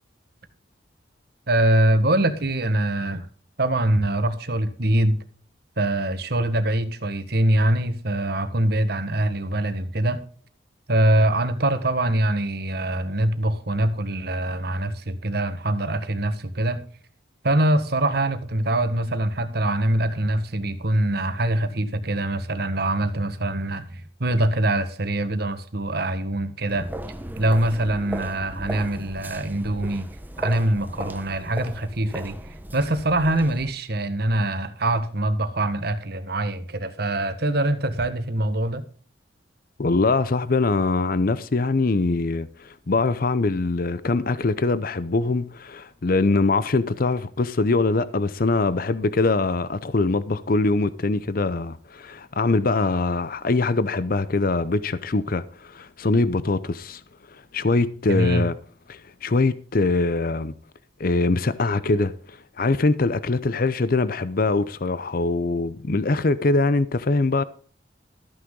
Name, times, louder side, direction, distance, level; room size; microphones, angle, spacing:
voice 1, 1.5-3.3 3.6-5.2 5.8-10.2 10.9-16.8 17.4-26.9 27.4-30.1 30.4-32.4 32.7-38.8 58.1-58.4, right 1 dB, 60° right, 1.6 m, -23 dB
sound 1, 26.7-33.7, right 1 dB, 10° right, 1.0 m, -36 dB
voice 2, 39.8-57.0 57.5-58.5 58.9-60.5 61.0-67.4, left 3 dB, 50° left, 0.6 m, -23 dB
14.0 x 9.8 x 3.8 m
head